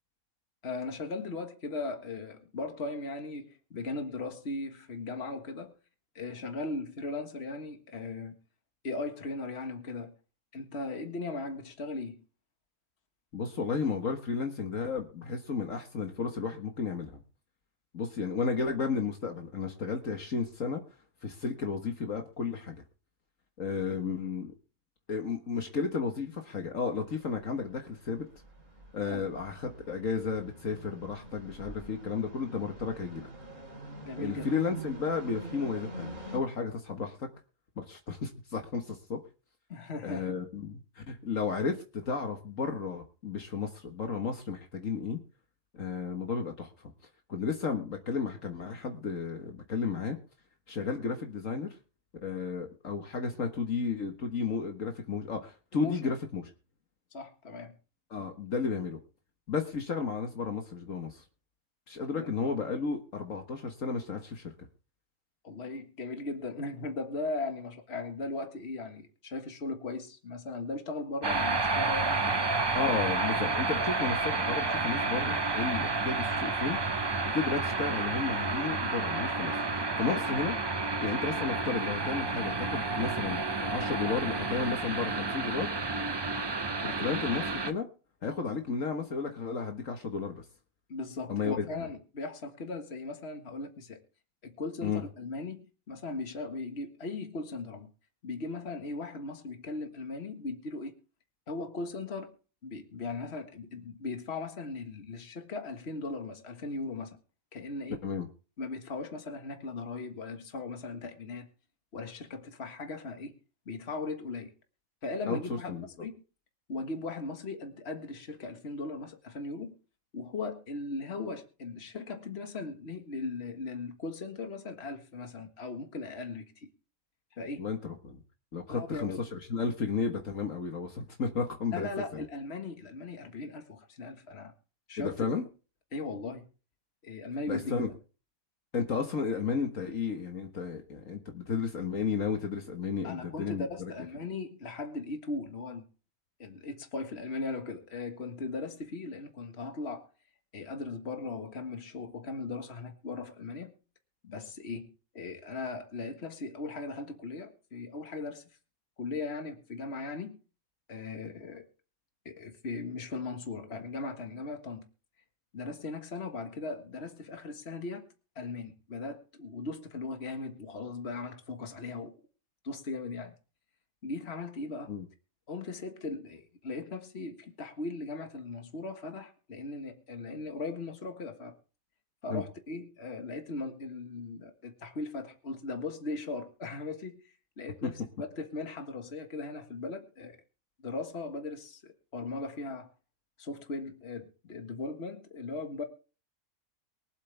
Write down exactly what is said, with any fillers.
آه، انا شغال دلوقتي كده بارت تايم يعني بجانب دراستي في الجامعه وكده. آه، شغال فريلانسر يعني اي اي ترينر يعني وكده. انت ايه الدنيا معاك بتشتغل ايه؟ بص والله موضوع الفريلانسنج ده بحسه من احسن الفرص الواحد ممكن يعملها. بص يعني وانا جايلك بقى من المستقبل، انا اشتغلت عشرين سنه في السلك الوظيفي بقى بكل حاجه. أم، أم، مشكله الوظيفه في حاجه اه لطيفه انك عندك دخل ثابت. اه. آه، اخدت اجازه بتسافر براحتك مش عارف ايه الكلام ده كله، انت مرتبك هيجيلك. جميل جدا. الفريلانسنج بقى بيبقى فيه مميزات تانيه. اول حاجه تصحى براحتك، ما بتشتغلش الساعه خمسة الصبح. آه، لو عرفت تعرف بره، مش في مصر، بره مصر محتاجين ايه، آه، الموضوع بيبقى تحفه. كنت لسه بتكلم مع كان معايا حد، آه، بتكلم معاه شغال جرافيك ديزاينر، آه، او حاجه اسمها اتنين دي اتنين دي مو جرافيك موشن اه اتنين دي موشن. جرافيك موشن. صح، تمام. اه ده اللي بيعمله، بس بيشتغل مع ناس بره مصر مش جوه مصر. مش قادر لك ان هو بقاله اربعتاشر سنه ما اشتغلش في شركه. والله جميل جدا. ده ده يعني مش... يعني ده الوقت ايه يعني شايف الشغل كويس مثلا ده بيشتغل بره ولا بيشتغل هنا؟ اه بالظبط، انت بتشوف منصات بره، بتشوف الناس بره الاحتياج السوق فين، وتقدر تشتغل على اللي هم عايزينه بره مش في مصر. في مصر هنا يعني انت مثلا نفترض لو هتعمل حاجه تاخد مثلا عشرة دولار، هتعمل مثلا بره خمسين دولار، الكلاينت المصري هنا هياخد عليك منها مثلا يقول لك لا هديك عشرة دولار بس. بالظبط، اما هو يودي. فعلا بيحصل كده. زي مثلا هقول لك مثال: الكول سنتر امم الالماني مثلا بيشا- بيجيب اي كول سنتر اهو، بيجيب مثلا ايه واحد مصري بيتكلم الماني بيديله ايه. هو الكول سنتر بي يعني مثلا بيدفعوا مثلا لل- للشركه ألفين دولار مثلا، ألفين يورو مثلا، كأن ايه، تمام. ما بيدفعوش مثلا هناك لا ضرايب ولا بيدفعوا مثلا تأمينات ولا الشركه بتدفع حاجه، فايه بيدفعوا ريت قليل. فايه لما اوت اجيب واحد سورسنج بالظبط. مصري واجيب واحد مصري قد قد للشركه ألفين دولار مثلا، ألفين يورو، وهو اللي هو ش- الشركه بتدي مثلا ليه- لل- للكول سنتر مثلا ألف مثلا او ممكن اقل بكتير. الله فايه، انت ربنا، لو فهو خدت بيعملوا. خمستاشر عشرين الف جنيه يبقى تمام قوي لو وصلت للرقم لا ده لا لا، اساسا. الالماني الالماني أربعين ألف و50000 انا ايه ده شفت. فعلا؟ ايه والله. إيه، الماني لا بيدي استنى، كده. انت اصلا الالماني انت ايه يعني، انت يعني انت بتدرس الماني، ناوي تدرس الماني انا امتى؟ كنت الدنيا بالنسبه درست لك ايه فيه؟ الماني لحد الاي اتنين اللي هو ال خمسة في الالماني يعني وكده. آه، كنت درست فيه لان كنت هطلع آه، ادرس بره واكمل شغل واكمل دراسه هناك بره في المانيا. بس ايه، آه، انا لقيت نفسي اول حاجه دخلت الكليه، في اول حاجه درست في كليه يعني في جامعه يعني، آه، في مش في المنصوره يعني جامعه تانية، جامعه طنطا. درست هناك سنه وبعد كده درست في اخر السنه ديت الماني، بدات ودوست في اللغه جامد وخلاص بقى عملت فوكس عليها ودوست جامد يعني. جيت عملت ايه بقى؟ مم. قمت سبت ال... لقيت نفسي في تحويل لجامعة المنصورة فتح، لأن لأن قريب من المنصورة وكده. ف... حلو. فرحت إيه، آه لقيت المن... ال- التحويل فتح، قلت ده بص دي إشارة. ماشي. لقيت نفسي اتقبلت في منحة دراسية كده هنا في البلد، آه دراسة بدرس برمجة فيها، سوفت وير ديفلوبمنت اللي هو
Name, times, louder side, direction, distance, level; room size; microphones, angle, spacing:
voice 1, 0.6-5.7 6.2-8.4 8.8-10.1 10.5-12.2 29.1-29.2 34.0-34.5 39.7-40.3 55.7-56.0 57.1-57.7 62.1-62.3 65.4-72.4 87.0-87.2 90.9-94.0 94.4-97.9 98.2-100.9 101.5-102.3 102.6-107.2 107.5-108.0 108.6-111.5 111.9-113.4 113.7-114.5 115.0-116.1 116.7-119.8 120.1-126.7 127.4-127.7 128.7-129.2 131.7-134.5 134.9-135.3 135.9-136.5 137.0-137.9 143.0-145.9 146.4-150.1 150.5-153.7 154.2-158.4 159.0-160.4 160.9-161.7 162.3-164.9 165.5-168.1 168.4-172.1 172.6-173.3 174.0-174.9 175.5-181.5 182.2-187.2 187.6-190.4 190.8-192.9 193.4-195.8, left 3 dB, 45° left, 1.8 m, -38 dB
voice 2, 13.3-17.2 17.9-20.8 21.2-22.8 23.6-24.5 25.1-28.3 28.9-33.3 34.2-37.3 37.8-39.2 40.0-45.2 45.7-46.7 47.3-50.2 50.7-51.8 52.2-56.5 58.1-59.0 59.5-61.2 61.9-64.7 72.7-80.6 81.0-85.7 86.8-87.9 88.2-90.4 91.3-91.9 94.8-95.0 108.0-108.3 115.3-115.4 115.7-115.9 127.6-128.2 128.5-132.2 135.0-135.4 137.5-137.9 138.7-143.9 174.9-175.1 182.3-182.4 187.8-187.9, left 5 dB, 65° left, 1.8 m, -33 dB
sound 1, 27.1-36.4, right 2 dB, 80° right, 3.8 m, -45 dB
sound 2, 71.2-87.7, right 3 dB, 35° right, 0.4 m, -30 dB
23.0 x 8.0 x 3.4 m
omnidirectional pair, 1.5 m